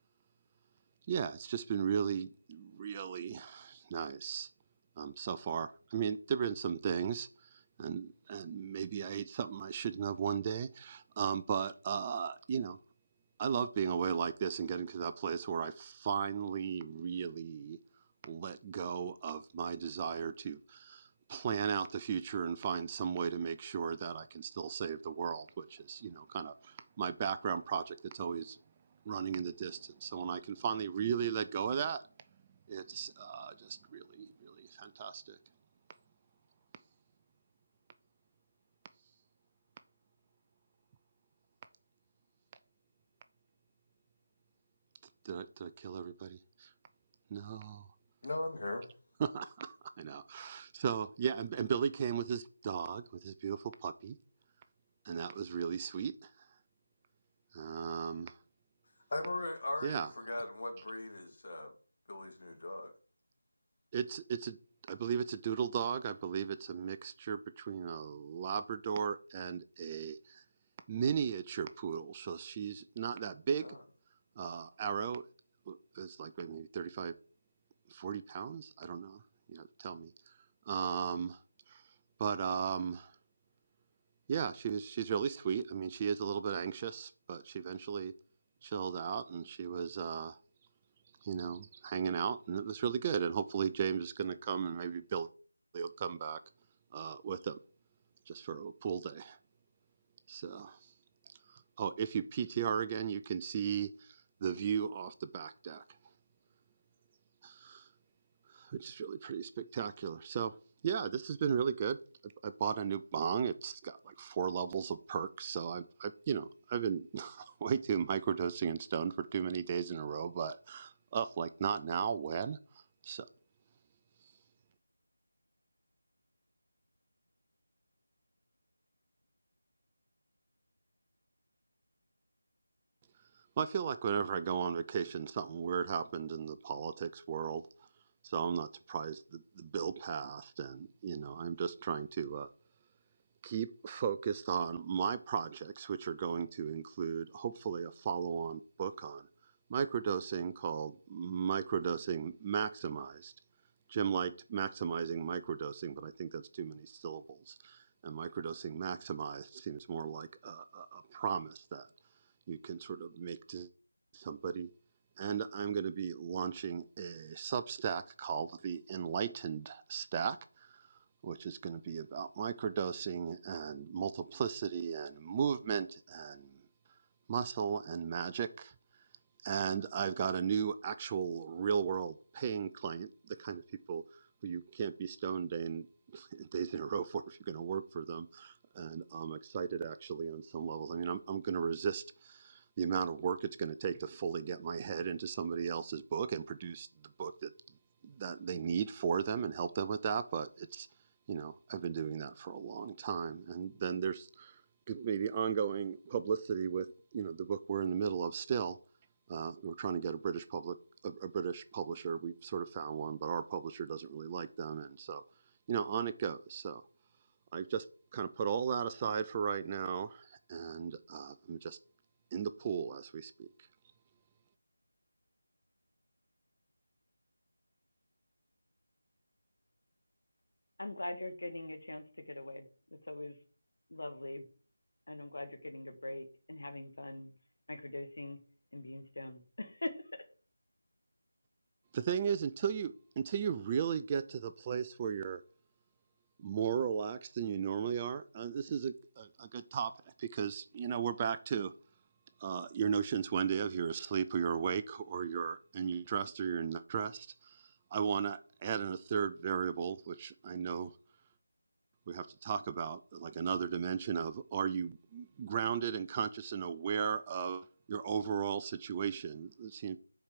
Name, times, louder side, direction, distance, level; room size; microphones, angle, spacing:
voice 1, 1.1-4.5 5.0-12.8 13.4-17.8 18.2-28.6 29.1-32.0 32.7-35.4 45.2-46.7 47.3-47.9 49.2-54.2 55.0-56.3 57.5-58.3 59.8-60.1 63.9-64.6 64.9-70.4 70.9-73.7 74.4-75.2 75.7-77.1 77.9-79.2 79.5-80.3 80.7-81.4 81.7-81.8 82.2-83.1 84.3-88.1 88.6-90.4 91.2-95.3 95.7-96.4 96.9-97.6 98.3-99.4 100.3-100.9 101.5-105.8 107.4-107.9 108.5-110.6 110.8-112.0 112.2-122.6 123.0-123.3 133.6-137.6 138.2-142.5 143.4-149.3 149.7-153.3 153.9-161.9 162.5-163.7 164.1-164.7 165.2-170.8 171.2-176.6 177.3-178.7 179.4-185.9 186.1-196.9 197.2-197.5 198.0-200.9 201.3-204.6 204.9-206.9 207.1-208.8 209.3-210.7 211.0-215.2 215.7-216.8 217.5-217.9 218.1-221.8 222.3-223.5 241.9-245.4 246.4-249.9 250.2-251.7 252.4-260.9 262.1-270.0, right 7 dB, 20° right, 0.4 m, -36 dB
voice 2, 48.2-48.8 59.1-61.7 62.1-62.9 73.6-73.8, left 2 dB, 45° left, 2.7 m, -38 dB
voice 3, 230.8-232.6 233.1-233.3 233.9-234.4 235.1-237.3 237.7-238.4 238.7-240.3, left 1 dB, 65° left, 1.7 m, -42 dB
7.1 x 4.6 x 6.7 m
figure-of-eight pair, 165°, 0 cm